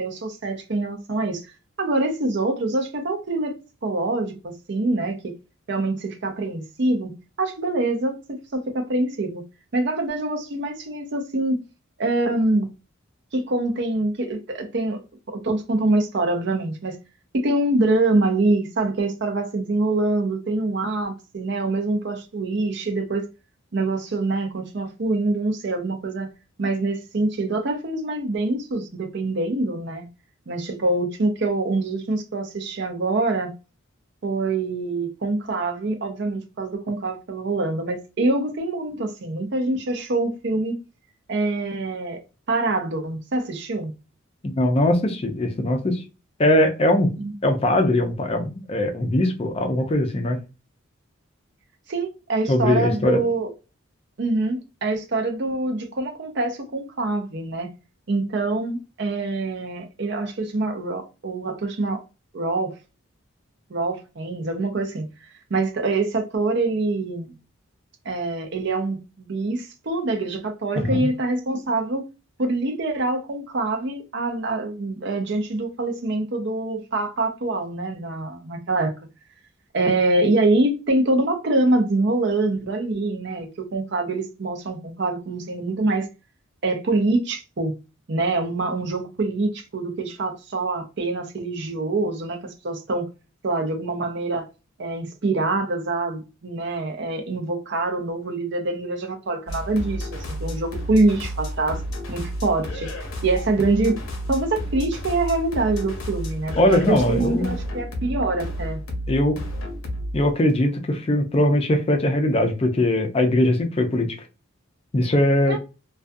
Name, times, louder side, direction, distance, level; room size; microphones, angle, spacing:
voice 1, 0.0-1.5 1.8-3.6 3.8-5.3 5.7-9.4 9.7-11.6 12.0-12.7 13.3-15.0 15.3-17.0 17.3-23.2 23.7-26.3 26.6-30.1 30.5-33.5 34.2-40.7 41.3-42.2 42.5-43.9 47.2-47.3 51.9-53.5 54.2-57.7 58.1-62.0 62.3-62.8 63.7-67.4 68.1-72.0 72.4-78.9 79.7-86.1 86.6-87.7 88.1-93.1 93.4-94.5 94.8-101.8 102.1-102.9 103.2-104.0 104.3-108.8 115.5-115.6, right 2 dB, 55° right, 0.5 m, -25 dB
voice 2, 44.4-46.0 46.4-47.1 47.4-50.4 52.5-53.2 70.8-71.1 106.6-107.5 109.1-109.4 110.1-114.1 114.9-115.6, left 1 dB, 25° left, 0.4 m, -20 dB
sound 1, 99.5-110.3, equal, 80° left, 0.7 m, -31 dB
2.3 x 2.3 x 2.5 m
head